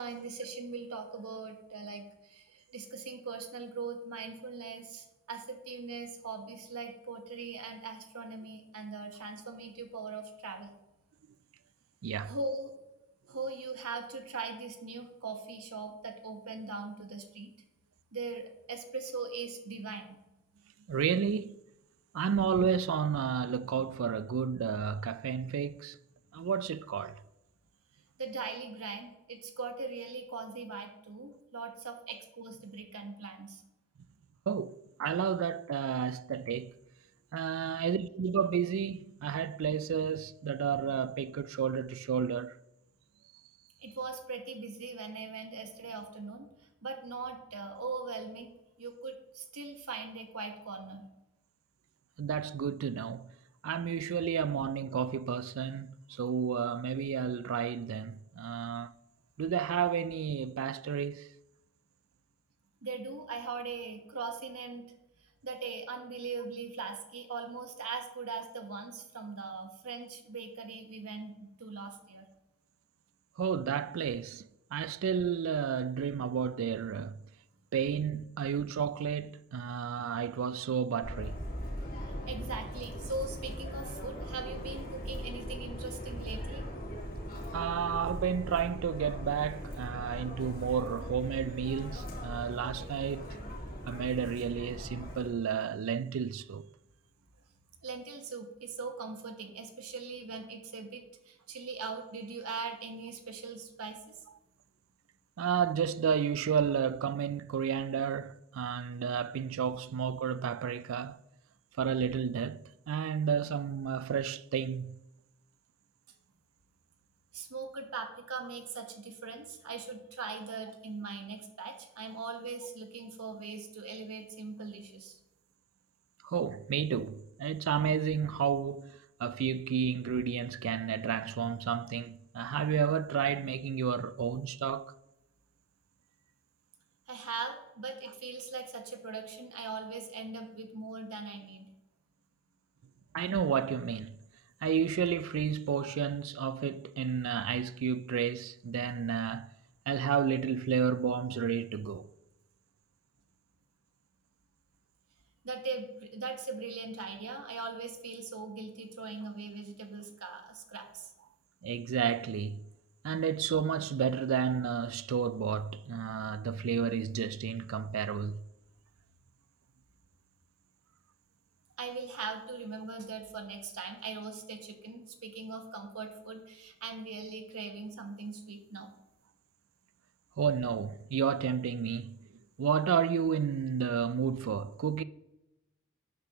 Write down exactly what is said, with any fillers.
Uh, in this session, we'll talk about uh, like discussing personal growth, mindfulness, assertiveness, hobbies like pottery and astronomy, and the transformative power of travel. Yeah. Oh, oh, you have to try this new coffee shop that opened down to the street. Their espresso is divine. Really? I'm always on uh, lookout for a good uh, caffeine fix. Uh, What's it called? The daily grind, it's got a really cozy vibe too. Lots of exposed brick and plants. Oh, I love that uh, aesthetic. Uh, is it super busy? I had places that are uh, picked shoulder to shoulder. It was pretty busy when I went yesterday afternoon, but not uh, overwhelming. You could still find a quiet corner. That's good to know. I'm usually a morning coffee person, so uh, maybe I'll try it then. Uh, do they have any pastries? They do. I had a croissant that a unbelievably flasky, almost as good as the ones from the French bakery we went to last year. Oh, that place. I still uh, dream about their uh, pain ayu chocolate. Uh, it was so buttery. Exactly. So speaking of food, have you been cooking anything interesting lately? Uh, I've been trying to get back uh, into more homemade meals. Uh, last night, I made a really simple uh, lentil soup. Lentil soup is so comforting, especially when it's a bit chilly out. Did you add any special spices? Uh, just the usual uh, cumin, coriander, and a pinch of smoked paprika for a little depth, and uh, some uh, fresh thyme. Smoked paprika makes such a difference. I should try that in my next batch. I'm always looking for ways to elevate simple dishes. Oh, me too. It's amazing how a few key ingredients can uh, transform something. Uh, have you ever tried making your own stock? I have, but it feels like such a production. I always end up with more than I need. I know what you mean. I usually freeze portions of it in uh, ice cube trays, then uh, I'll have little flavor bombs ready to go. That a, that's a brilliant idea. I always feel so guilty throwing away vegetable sca- scraps. Exactly. And it's so much better than uh, store bought. Uh, the flavor is just incomparable. I will have to remember that for next time I roast a chicken. Speaking of comfort food, I'm really craving something sweet now. Oh no, you're tempting me. What are you in the mood for? Cooking?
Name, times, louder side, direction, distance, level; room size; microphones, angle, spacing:
voice 1, 0.0-10.7 12.2-12.7 13.3-17.5 18.1-20.2 28.2-33.6 43.8-46.5 46.8-51.0 62.8-64.8 65.4-72.3 82.0-86.7 97.8-104.2 117.3-125.2 137.1-141.7 155.4-161.1 171.8-178.9, right 4 dB, 90° right, 1.3 m, -40 dB
voice 2, 12.0-12.3 20.9-21.6 22.1-26.0 26.3-27.2 34.5-36.7 37.3-42.5 52.2-53.3 53.6-58.9 59.4-61.3 73.4-74.4 74.7-77.2 77.7-81.4 87.5-93.4 93.9-96.7 105.4-111.2 111.8-115.0 126.2-128.9 129.2-134.9 143.1-144.2 144.6-149.5 149.9-152.1 161.6-162.6 163.0-168.4 180.4-182.2 182.6-185.0, right 7 dB, 65° right, 0.3 m, -31 dB
Subway metro underground, 81.0-95.3, equal, 40° left, 2.2 m, -40 dB
12.0 x 8.3 x 3.0 m
head